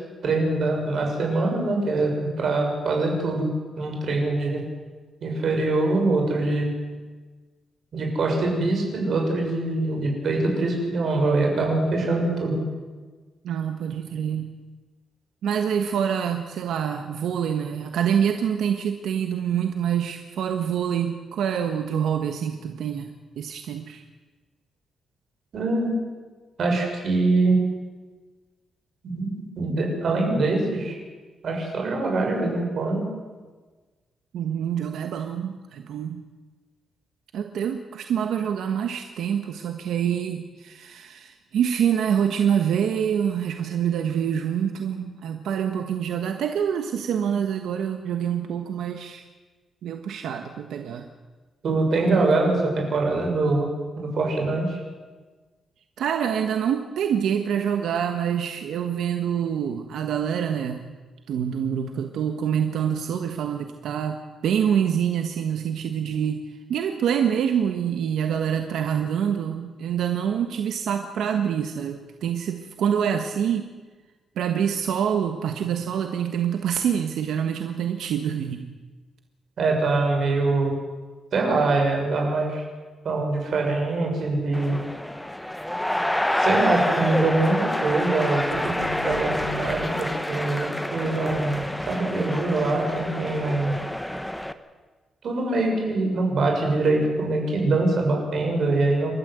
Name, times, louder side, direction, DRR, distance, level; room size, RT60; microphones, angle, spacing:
voice 1, 0.2-3.5 3.8-4.6 5.2-6.7 7.9-12.6 25.5-26.0 26.6-27.6 29.0-29.3 29.6-31.0 31.4-33.0 51.6-53.7 54.0-54.8 79.6-80.7 81.3-82.6 83.0-84.8 86.4-93.7 95.2-99.1, right 2 dB, 50° right, 1 dB, 6.3 m, -23 dB
voice 2, 13.4-14.5 15.4-23.1 23.4-24.0 34.3-36.2 37.3-49.2 49.8-51.0 52.1-52.3 56.0-60.8 61.3-66.4 66.7-73.7 74.4-78.6, right 8 dB, 90° right, 5 dB, 1.4 m, -26 dB
sound 1, 84.5-94.5, left 1 dB, 5° left, 0.9 m, -27 dB
29.5 x 13.5 x 8.1 m, 1.3 s
wide cardioid pair, 170°, 0 cm